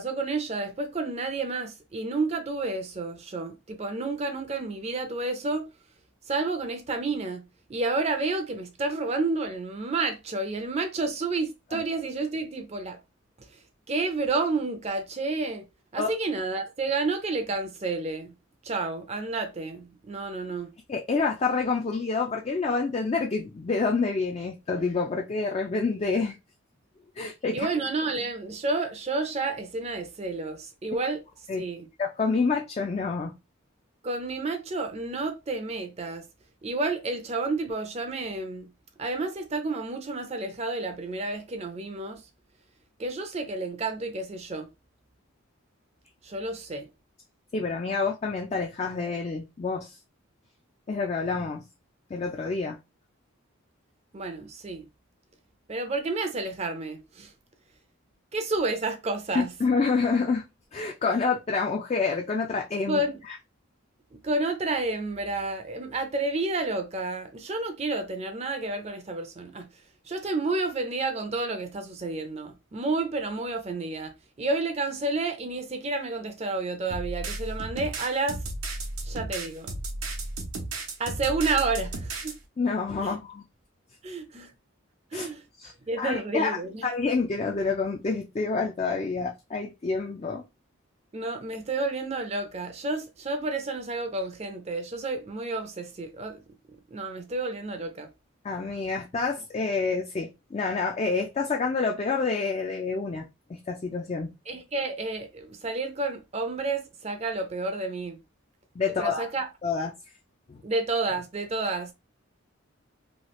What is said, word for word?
pasó con ella, después con nadie más. Y nunca tuve eso yo. Tipo, nunca, nunca en mi vida tuve eso, salvo con esta mina. Y ahora veo que me está robando el macho. Y el macho sube historias y yo estoy tipo, la... ¡Qué bronca, che! Así que nada, se ganó que le cancele. Chao, andate. No, no, no. Él va a estar re confundido porque él no va a entender que, de dónde viene esto, tipo, porque de repente... Y bueno, no, le, yo, yo ya escena de celos. Igual, sí. sí. Pero con mi macho no. Con mi macho no te metas. Igual el chabón, tipo, ya me... Además está como mucho más alejado de la primera vez que nos vimos. Que yo sé que le encanto y qué sé yo. Yo lo sé. Sí, pero amiga, vos también te alejás de él. Vos. Es lo que hablamos el otro día. Bueno, sí. Pero ¿por qué me hace alejarme? ¿Qué sube esas cosas? Con otra mujer, con otra hembra. Con, con otra hembra. Atrevida loca. Yo no quiero tener nada que ver con esta persona. Ah, yo estoy muy ofendida con todo lo que está sucediendo. Muy, pero muy ofendida. Y hoy le cancelé y ni siquiera me contestó el audio todavía. Que se lo mandé a las... Ya te digo. Hace una hora. No. Qué terrible. Ay, está bien que no te lo conteste igual todavía. Hay tiempo. No, me estoy volviendo loca. Yo, yo por eso no salgo con gente. Yo soy muy obsesiva. No, me estoy volviendo loca. Amiga, estás, eh, sí, no, no, eh, estás sacando lo peor de, de una, esta situación. Es que eh, salir con hombres saca lo peor de mí. De todas, saca, todas. De todas, de todas.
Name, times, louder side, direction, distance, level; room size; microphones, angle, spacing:
voice 1, 0.0-5.6 6.3-7.4 7.7-13.0 13.9-15.6 15.9-18.3 18.6-20.7 27.5-31.2 31.6-31.9 34.0-36.2 36.6-38.7 39.0-42.2 43.0-44.7 46.2-46.9 54.1-54.9 55.7-57.3 58.3-59.5 62.9-63.2 64.1-69.7 70.1-74.1 74.4-78.4 79.0-79.7 81.0-82.3 83.0-83.1 84.0-84.5 85.1-85.4 85.9-86.8 91.1-96.4 96.9-98.1 104.5-108.2 109.0-109.5 110.6-111.9, right 3 dB, 30° right, 0.4 m, -30 dB
voice 2, 20.9-26.4 27.2-27.7 31.5-31.6 32.0-33.3 47.5-50.0 50.9-51.6 52.1-52.8 59.3-60.4 60.7-63.0 63.3-63.4 82.6-83.4 85.1-85.3 85.6-86.6 86.8-90.4 98.4-104.3 108.8-109.3 109.6-109.9 110.5-110.6, left 4 dB, 30° left, 0.3 m, -28 dB
sound 1, 76.9-82.3, right 2 dB, 90° right, 0.8 m, -34 dB
3.0 x 2.3 x 3.0 m
head